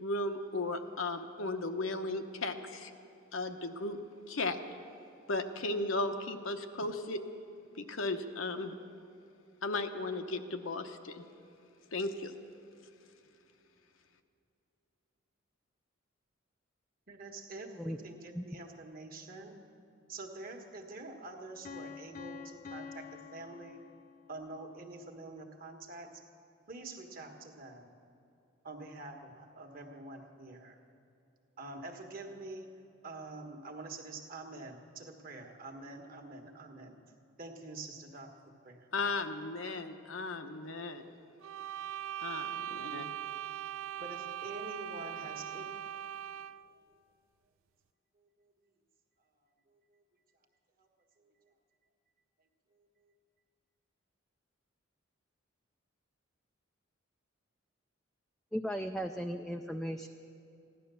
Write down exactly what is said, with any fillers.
room or uh, on the Whaling text, uh, the group chat. But can y'all keep us posted? Because um, I might want to get to Boston. Thank you. That's it. We can get the information. So there's, if there are others who are able to contact the family or know any familiar contacts, please reach out to them on behalf of, of everyone here. Um, and forgive me, um, I want to say this, amen, to the prayer. Amen, amen, amen. Thank you, Sister Doctor, for prayer. Amen, amen, amen. But if anyone has any Anybody has any information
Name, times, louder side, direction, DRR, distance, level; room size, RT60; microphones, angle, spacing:
voice 1, 0.0-2.9 3.3-4.0 4.3-4.6 5.3-7.2 7.8-8.7 9.6-11.3 11.9-12.4 38.9-41.1 42.2-43.0, left 2 dB, 75° left, 6 dB, 0.9 m, -35 dB
voice 2, 17.1-19.6 20.1-23.8 24.3-26.2 26.7-27.9 28.6-30.8 31.6-32.7 33.0-36.9 37.4-38.3 38.6-38.9 42.8-43.1 44.0-45.6 46.7-46.8 50.8-50.9, right 2 dB, 45° right, 3 dB, 1.4 m, -46 dB
Piano, 21.6-24.4, left 6 dB, 45° left, 0.7 m, -47 dB
sound 1, 41.4-46.7, right 11 dB, 75° right, 0.3 m, -40 dB
voice 3, 58.5-60.1, equal, ahead, 4 dB, 0.4 m, -36 dB
16.0 x 11.5 x 6.9 m, 2.7 s
head